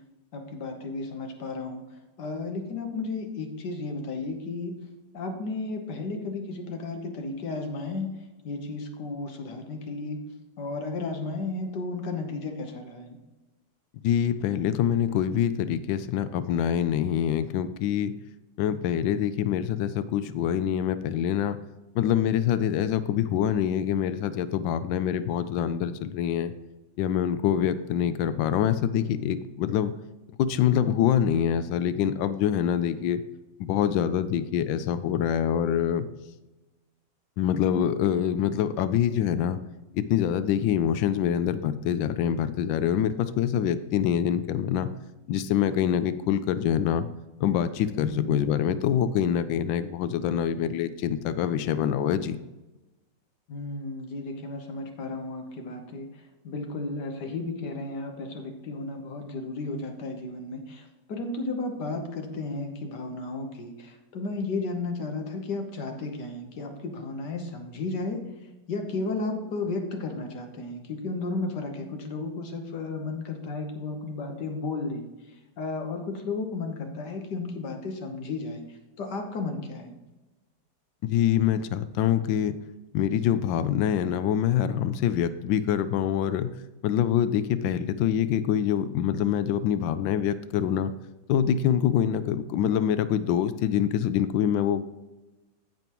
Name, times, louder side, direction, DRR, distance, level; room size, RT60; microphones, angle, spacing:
voice 1, 0.3-1.8 2.2-4.8 5.1-8.1 8.4-10.2 10.6-13.2 48.0-48.5 53.5-68.2 68.7-80.0, left 3 dB, 65° left, 4 dB, 1.7 m, -33 dB
voice 2, 14.0-18.1 18.6-21.6 21.9-26.5 27.0-29.9 30.4-33.2 33.6-36.1 37.4-39.6 39.9-44.9 45.3-47.1 47.4-52.4 81.0-82.6 82.9-86.5 86.8-90.9 91.3-94.8, left 9 dB, 90° left, 13 dB, 1.3 m, -25 dB
15.0 x 5.3 x 3.0 m, 1.1 s
omnidirectional pair, 2.0 m